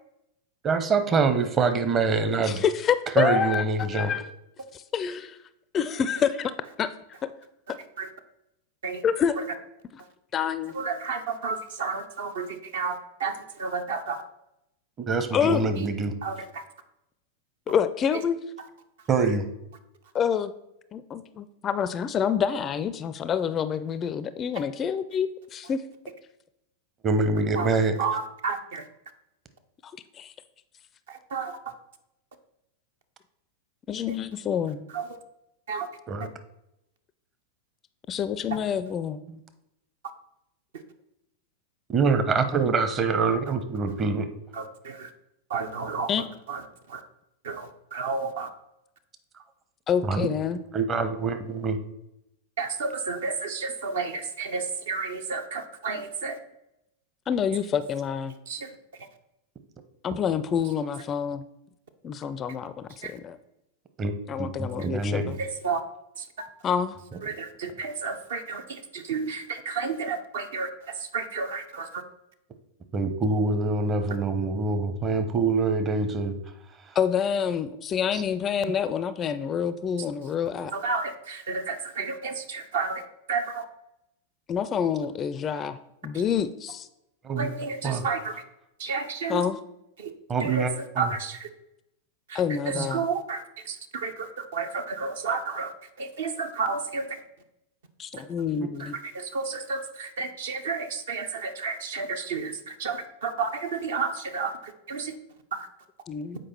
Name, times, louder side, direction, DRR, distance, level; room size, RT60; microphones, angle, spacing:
voice 1, 0.6-2.6 3.2-4.1 15.1-16.1 19.1-19.5 27.0-28.0 36.1-36.3 39.3-39.4 41.9-44.3 50.0-50.3 50.7-51.8 64.0-64.1 64.4-65.4 72.9-76.4 78.1-78.2 87.2-87.5 87.8-88.0 90.3-91.1 92.7-92.9 98.6-98.7, right 4 dB, 25° right, 9 dB, 0.8 m, -25 dB
voice 2, 2.4-3.6 3.9-4.3 4.7-5.4 5.7-6.5 6.8-7.3 7.7-7.8 9.0-9.4 10.3-10.8 15.3-15.6 17.7-18.4 20.1-20.5 20.9-25.9 29.8-30.3 33.9-34.8 38.1-39.2 46.1-46.2 49.9-50.6 57.3-58.3 60.0-61.4 62.0-63.4 64.3-65.4 66.6-67.0 77.0-80.7 84.5-85.8 86.0-86.9 89.3-89.6 92.3-93.0 98.0-98.9 106.1-106.4, left 7 dB, 25° left, 13 dB, 0.4 m, -27 dB
voice 3, 10.7-14.2 15.5-15.9 16.2-16.6 27.5-27.7 28.0-28.9 31.1-31.6 34.9-35.2 35.7-35.9 40.7-40.8 44.5-45.1 45.5-46.6 46.9-47.0 47.4-48.5 52.6-56.4 58.5-58.7 59.0-59.1 63.0-63.1 64.8-64.9 65.3-65.8 66.2-66.5 67.2-72.0 80.7-83.6 86.1-86.2 87.4-88.4 88.8-89.4 90.0-90.1 90.4-91.5 92.3-95.7 96.0-97.2 98.8-105.2 105.5-105.7, right 4 dB, 60° right, 7 dB, 0.7 m, -32 dB
7.6 x 4.8 x 4.3 m, 0.84 s
figure-of-eight pair, 90°, 0 cm